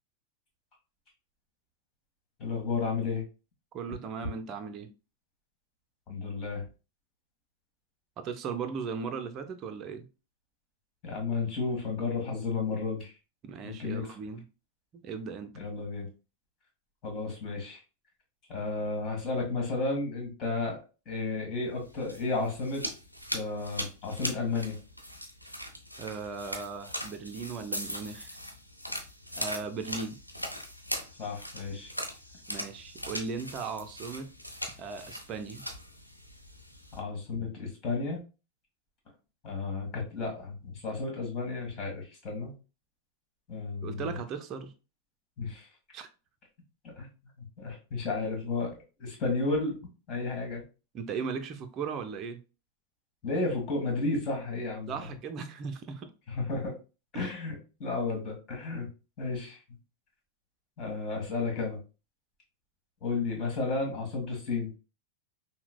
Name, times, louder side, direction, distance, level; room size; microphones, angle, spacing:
voice 1, 2.4-3.2 6.1-6.7 11.0-13.1 13.6-14.0 15.6-16.1 17.0-17.8 18.5-20.8 21.1-22.8 23.3-24.8 31.2-31.9 36.9-38.2 39.4-42.5 43.5-44.2 45.4-45.7 46.8-47.1 47.6-49.8 50.1-50.6 53.2-55.0 56.4-56.7 57.1-57.5 57.8-58.9 59.2-59.6 60.8-61.8 63.0-64.7, left 3 dB, 35° left, 1.7 m, -32 dB
voice 2, 3.7-4.9 8.2-10.1 13.4-14.4 14.9-15.5 26.0-28.4 29.4-30.2 32.5-34.3 34.8-35.6 43.8-44.7 45.9-46.1 50.9-52.4 54.9-56.1 57.1-57.3, right 5 dB, 30° right, 0.5 m, -37 dB
sound 1, 21.8-37.0, equal, 90° left, 0.6 m, -40 dB
5.6 x 2.1 x 2.2 m
figure-of-eight pair, 90°, 0 cm